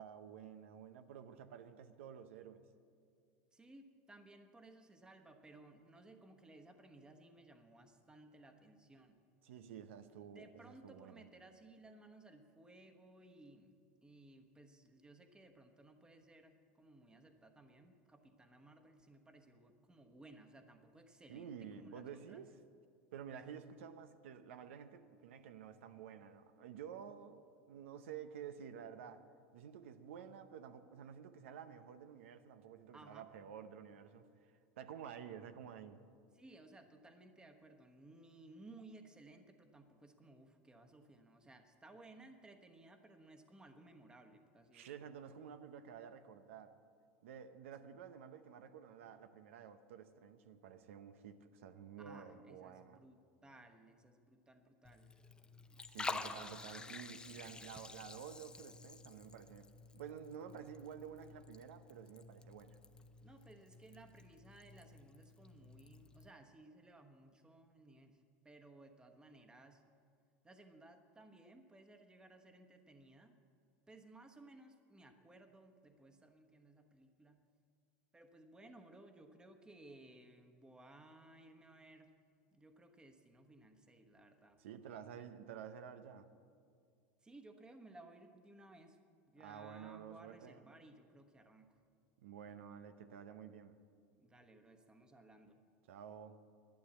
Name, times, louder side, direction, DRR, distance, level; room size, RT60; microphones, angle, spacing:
voice 1, 0.0-2.7 9.4-11.2 21.3-22.5 23.1-29.3 29.5-36.0 44.7-46.8 47.2-53.0 55.9-62.8 84.6-86.3 89.4-90.6 92.2-93.8 95.9-96.4, right 8 dB, 85° right, 10 dB, 0.7 m, -51 dB
voice 2, 3.5-9.2 10.2-21.5 21.8-22.4 32.9-33.3 36.3-45.1 52.0-55.1 63.2-69.8 70.4-73.4 73.9-77.4 78.1-82.2 82.5-84.6 87.2-89.0 89.3-91.8 94.2-95.6, right 2 dB, 10° right, 6 dB, 1.2 m, -60 dB
Liquid, 54.8-66.3, left 3 dB, 15° left, 0.7 m, -50 dB
12.0 x 9.9 x 8.1 m, 2.2 s
supercardioid pair, 120°, 7 cm